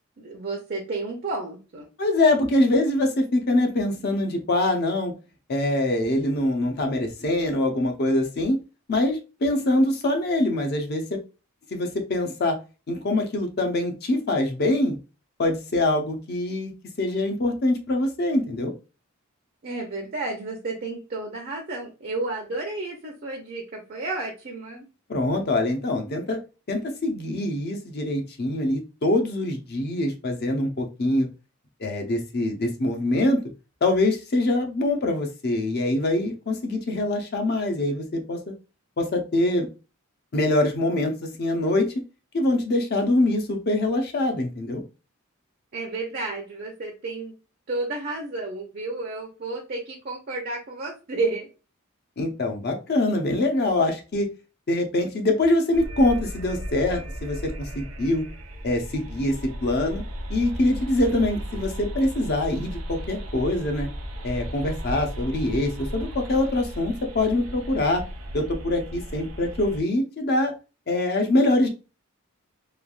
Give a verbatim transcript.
Você tem um ponto. Pois é, porque às vezes você fica, né, pensando tipo: "Ah não, eh, ele não não tá merecendo", ou alguma coisa assim, mas pensando só nele, mas às vezes você se você pensar em como aquilo também te faz bem, pode ser algo que que seja importante pra você, entendeu? É verdade, você tem toda a razão. Eu adorei essa sua dica, foi ótima. Pronto, olha, então, tenta tenta seguir isso direitinho ali todos os dias, fazendo um pouquinho, eh, desse desse movimento, talvez seja bom para você, e aí vai conseguir te relaxar mais, e aí você possa possa ter melhores momentos, assim, à noite, que vão te deixar dormir super relaxada, entendeu? É verdade, você tem toda a razão, viu? Eu vou ter que concordar com você. Então, bacana, bem legal. Acho que, de repente depois você me conta se deu certo, se você conseguiu, eh, seguir esse plano. E queria te dizer também que se você precisar aí de qualquer coisa, né, eh, conversar sobre esse ou sobre qualquer outro assunto, você pode me procurar. Eu tô por aqui sempre para te ouvir e te dar, eh, as melhores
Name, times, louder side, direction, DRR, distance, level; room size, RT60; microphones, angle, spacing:
voice 1, 0.2-1.9 19.6-24.8 45.7-47.3 47.7-51.5, right 3 dB, 45° right, 0 dB, 0.5 m, -31 dB
voice 2, 2.0-5.1 5.5-8.6 8.9-11.2 11.7-12.6 12.9-15.0 15.4-16.7 17.0-18.7 25.1-26.4 26.7-31.3 31.8-33.4 33.8-38.4 39.0-39.7 40.3-41.9 42.3-44.8 52.2-54.3 54.7-58.2 58.6-59.4 59.6-60.0 60.3-63.9 64.2-68.0 68.3-70.5 70.9-71.7, left 1 dB, 50° left, 4 dB, 0.6 m, -24 dB
sound 1, 55.7-69.8, equal, 85° right, 0.7 m, -35 dB
3.2 x 2.3 x 2.3 m, 0.31 s
head